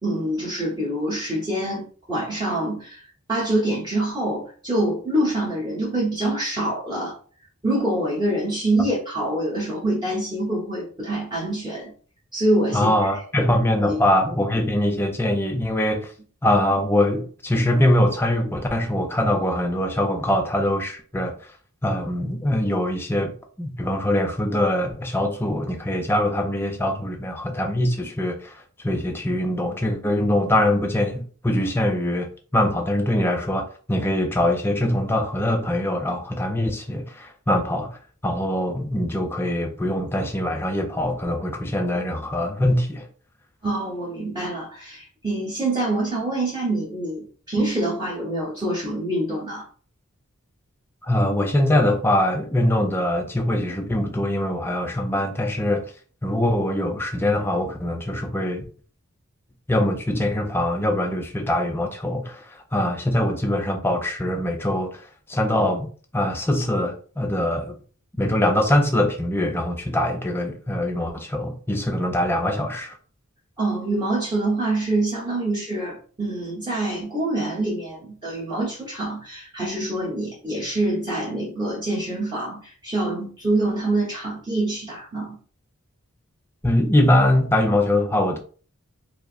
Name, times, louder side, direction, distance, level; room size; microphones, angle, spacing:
voice 1, 0.0-3.0 3.3-7.2 7.6-11.9 12.3-12.9 13.8-14.0 43.6-49.6 73.6-85.4, right 1 dB, 20° right, 0.9 m, -25 dB
voice 2, 12.7-16.1 16.4-21.3 21.8-28.6 28.8-38.0 38.2-43.1 51.0-55.9 56.2-58.6 59.7-65.9 66.1-67.8 68.2-73.0 86.6-88.4, left 1 dB, 10° left, 0.4 m, -23 dB
4.6 x 2.0 x 2.5 m
head